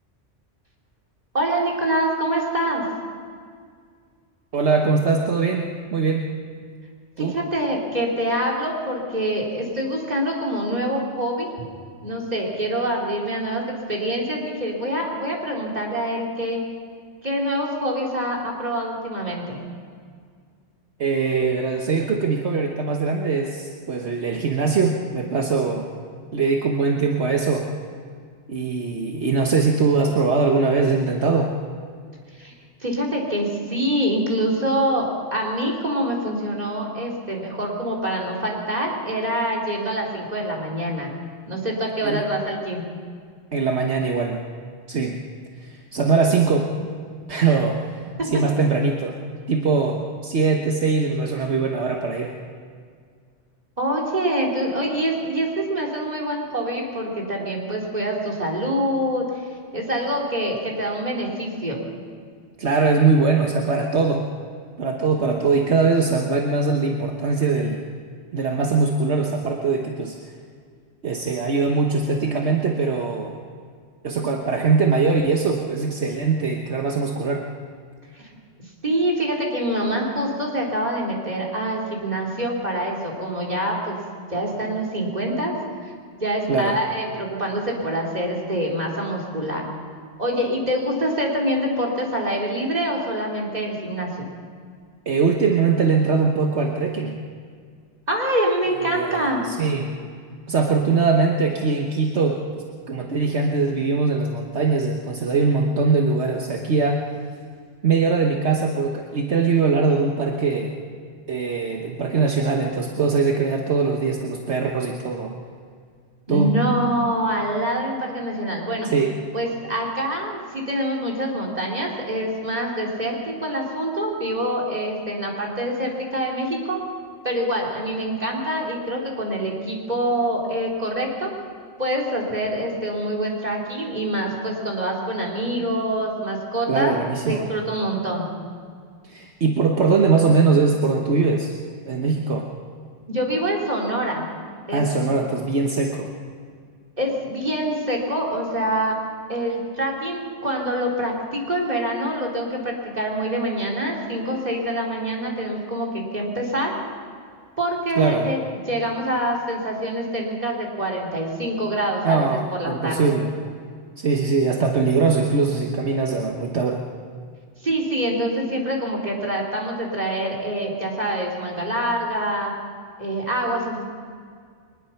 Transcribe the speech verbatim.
Hola Nicolás, ¿cómo estás? Hola, ¿cómo estás? ¿Todo bien? Muy bien. ¿Tú? Fíjate que te hablo porque estoy buscando como un nuevo hobby. No sé, quiero abrirme a nuevas experiencias y que voy a, voy a preguntarle a él qué, qué nuevos hobbies ha, ha probado últimamente. Eh, de las de seis, creo que mi hobby ahorita más grande es pues el, el gimnasio. Me paso, le dedico un buen tiempo a eso. Y, y no sé si tú has probado alguna vez, has intentado. Fíjate que sí, incluso a mí como me funcionó este mejor como para no faltar era yendo a las cinco de la mañana. No sé tú a qué horas Uh, vas al gym. en la mañana igual. Sí. O sea, no a las cinco, pero sí más tempranito. Tipo siete, seis, me parece una muy buena hora para ir. Oye, tú- oye, y, es, y este se me hace un muy buen hobby porque también pues cuidas tu salud, es algo que, que te da un beneficio. Claro, es muy bueno, o sea, para todo, para todo, para todo. Y cada vez, o sea, va más la importancia del, de la masa muscular, o sea, aparte de que, pues, eh, se ayuda mucho estéticamente, pero eso cua- para gente mayor y eso es excelente, crear masa muscular. Sí, fíjate que mi mamá justo se acaba de meter al gimnasio para eso, como ya pues ya está en los cincuenta, ya está Claro. eh, preocupándose por hacer este masa muscular. Oye, ¿y te gusta hacer también deportes al aire libre o solamente el gimnasio? Eh, últimamente le he entrado un poco al trekking. ¡Ay, a mí me Eh, encanta! sí. O sea, afortunadamente aquí en Quito, pues, como te dije antes, vivimos en las montañas, entonces hay un montón de lugares. O sea, aquí a media hora de mi casa, puedo, ca- literal, yo vivo al lado de un parque, eh, del Parque Nacional, entonces puedo salir de caminar todos los días con los perros y todo. ¿Tú? No, al lado de un parque nacional. Bueno, Sí. pues acá sí tenemos muchas montañas, es más desértico el asunto. Vivo este, en la parte desértica de México, pero igual, a mí me encanta y creo que con el equipo eh, correcto puedes hacer este un muy buen tracking y más pues cuando vas con amigos, Claro, mascotas, se buenísimo. disfruta un montón. ¿Y por, por dónde más o menos es por donde tú vives? En México. Yo vivo en Sonora. Ah, en Sonora, entonces bien seco. Es bien seco, o sea, el trekking cuando lo practico en verano lo tengo que practicar muy de mañana, cinco o seis de la mañana tenemos como que, que empezar porque Claro. lle- llegamos a sensaciones térmicas de cuarenta y cinco grados a veces por No, la tarde. imposible. Sí, sí, sí, hasta peligroso incluso si caminas a mitad hora. Sí, sí, entonces siempre como que tratamos de traer, eh, ya sabes, manga larga, eh, agua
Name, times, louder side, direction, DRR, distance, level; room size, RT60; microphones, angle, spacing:
voice 1, 1.3-2.9 7.2-11.7 12.0-16.6 17.2-19.6 32.4-32.5 32.8-41.1 41.5-42.8 48.2-48.3 53.8-59.5 59.7-61.8 78.1-78.2 78.8-84.0 84.3-85.6 85.8-89.6 90.2-94.3 98.1-99.4 116.3-118.9 119.3-126.8 127.2-131.3 131.8-136.9 137.3-138.3 143.1-144.3 144.7-144.8 147.0-149.0 149.3-156.7 157.6-158.4 158.7-163.1 167.6-172.5 173.0-173.8, right 1 dB, 35° right, -1 dB, 3.5 m, -25 dB
voice 2, 4.5-6.3 7.2-7.4 21.0-25.9 26.3-27.7 28.5-31.6 42.0-42.2 43.5-44.4 44.9-45.2 45.6-46.7 47.3-49.2 49.5-52.3 62.6-64.3 64.8-67.8 68.3-70.2 71.0-73.4 74.0-77.5 86.5-86.8 95.1-97.2 98.7-99.9 100.5-102.4 102.9-107.1 107.8-110.8 111.3-115.4 116.3-116.5 118.8-119.1 136.7-137.5 139.0-141.5 141.9-142.5 144.7-146.1 158.0-158.3 162.0-163.3 164.0-166.9, right 4 dB, 65° right, 1 dB, 1.5 m, -21 dB
22.5 x 20.5 x 5.8 m, 2.1 s
omnidirectional pair, 1.2 m